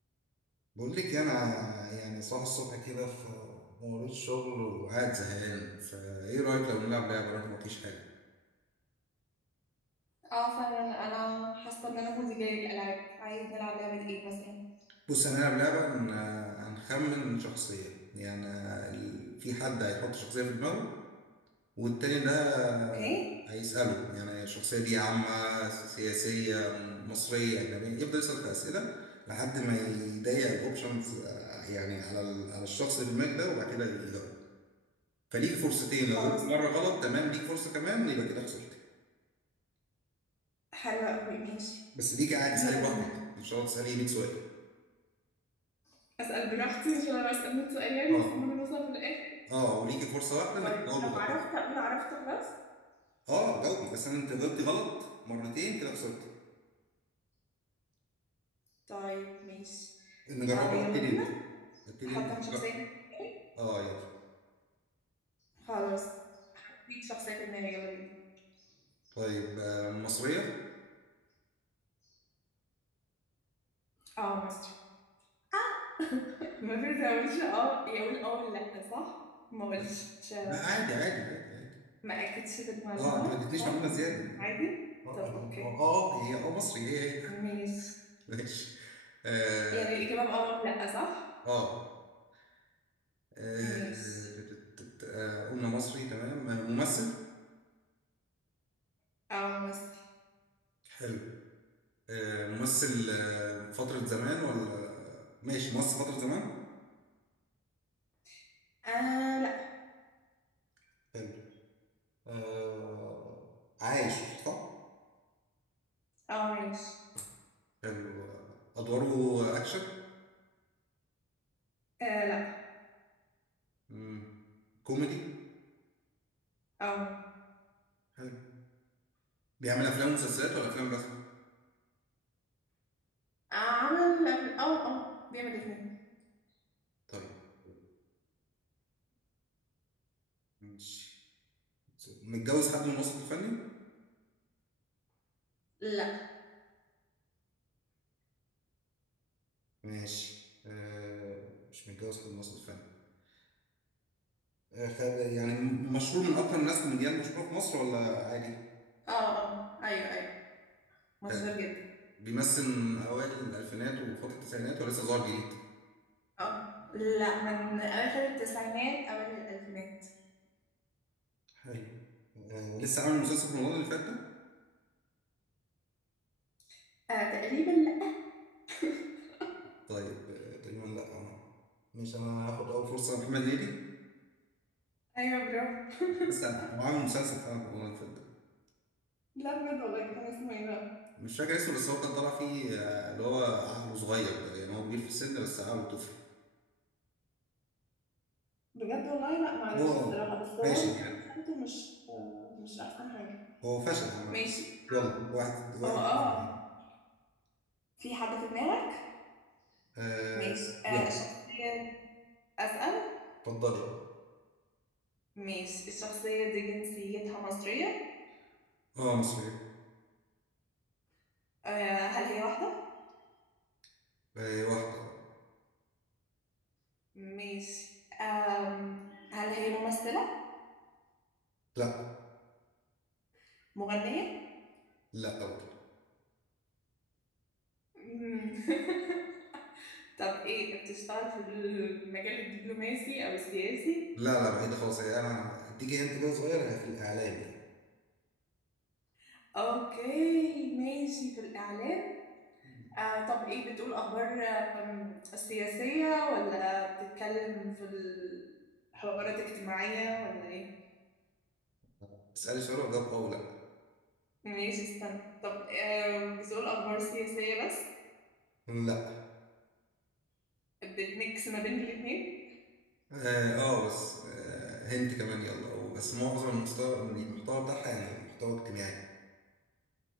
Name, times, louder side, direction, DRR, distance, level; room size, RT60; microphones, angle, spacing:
voice 1, 0.8-8.0 15.1-20.8 21.8-23.1 23.5-34.3 35.3-38.6 41.9-42.9 43.4-44.4 48.1-48.3 49.5-51.2 53.3-54.8 55.2-56.1 60.3-61.2 62.0-62.2 62.5-62.6 63.6-64.0 69.2-70.5 79.8-79.9 80.5-81.7 83.0-84.4 85.1-87.3 88.3-89.9 91.4-91.7 93.4-97.1 100.9-101.2 102.1-106.4 111.1-111.3 112.3-113.4 113.8-114.6 117.8-118.4 118.7-119.9 123.9-124.2 124.8-125.2 128.2-128.4 129.6-131.1 137.1-137.3 137.6-137.7 140.6-141.1 142.0-143.5 149.8-150.3 150.6-151.5 151.9-152.8 154.7-158.5 161.3-161.5 162.2-165.4 171.6-171.9 172.3-174.1 179.9-181.3 181.9-183.7 186.4-188.2 191.2-196.1 199.7-200.2 200.6-201.1 203.6-204.3 204.9-206.0 209.9-211.1 213.4-213.9 218.9-219.5 224.3-225.1 231.8-232.1 235.1-235.6 244.2-247.5 252.6-252.9 262.4-263.4 268.7-269.2 273.1-278.9, right 1 dB, 55° right, 0 dB, 1.1 m, -34 dB
voice 2, 10.2-14.6 23.0-23.3 36.2-36.4 36.8-36.9 40.7-41.8 42.6-43.1 46.2-49.3 50.6-52.5 58.9-60.2 60.5-61.3 62.0-62.8 63.2-63.3 65.6-66.1 66.5-68.1 74.1-74.7 75.5-79.1 79.5-80.7 82.0-83.3 83.6-84.8 85.1-85.7 87.3-87.9 89.7-91.2 93.6-94.3 99.3-100.0 108.3-108.4 108.8-109.6 116.3-117.2 122.0-122.5 126.8-127.2 133.5-135.9 145.8-146.2 159.1-160.3 161.2-161.7 166.4-169.9 176.7-176.8 177.1-178.1 178.7-179.5 185.1-186.7 189.4-190.9 198.7-199.8 200.1-200.9 201.4-203.3 204.3-205.4 205.8-206.5 208.0-209.0 210.3-211.9 212.6-213.1 215.4-218.0 221.6-222.8 227.1-227.9 228.2-230.3 233.8-234.3 237.9-239.2 239.5-244.1 249.2-252.1 252.9-258.4 258.9-260.7 264.4-267.8 270.8-272.3 277.1-277.3, equal, 15° left, -3 dB, 0.7 m, -35 dB
11.0 x 3.7 x 2.2 m, 1.3 s
head